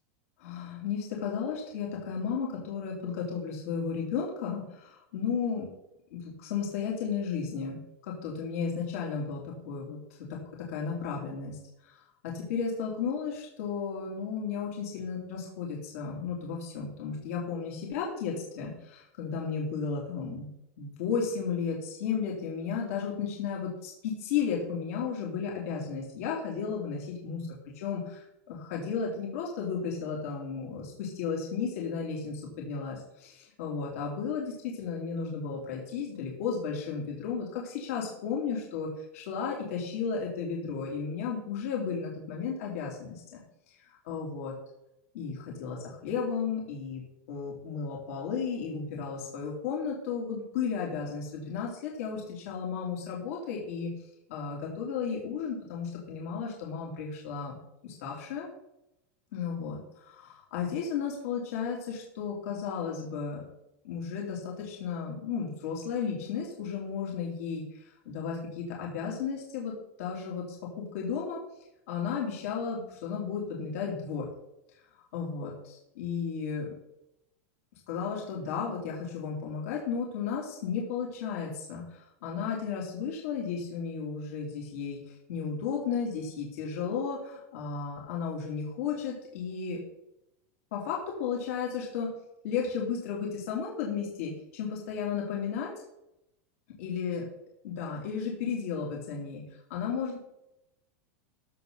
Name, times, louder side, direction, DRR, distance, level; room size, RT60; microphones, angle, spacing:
voice 1, 0.4-5.7 6.1-10.4 10.7-11.6 11.8-20.5 20.8-27.4 27.8-43.4 43.7-43.8 44.1-44.5 45.1-47.0 47.3-53.9 54.3-57.6 57.8-58.5 59.3-63.4 63.8-69.7 70.0-70.4 70.8-71.4 71.9-74.3 75.1-76.7 77.9-89.8 90.7-92.1 92.4-95.7 96.8-97.2 97.6-100.2, left 6 dB, 70° left, -2 dB, 3.1 m, -34 dB
15.5 x 6.8 x 4.0 m, 0.85 s
supercardioid pair, 165°, 8 cm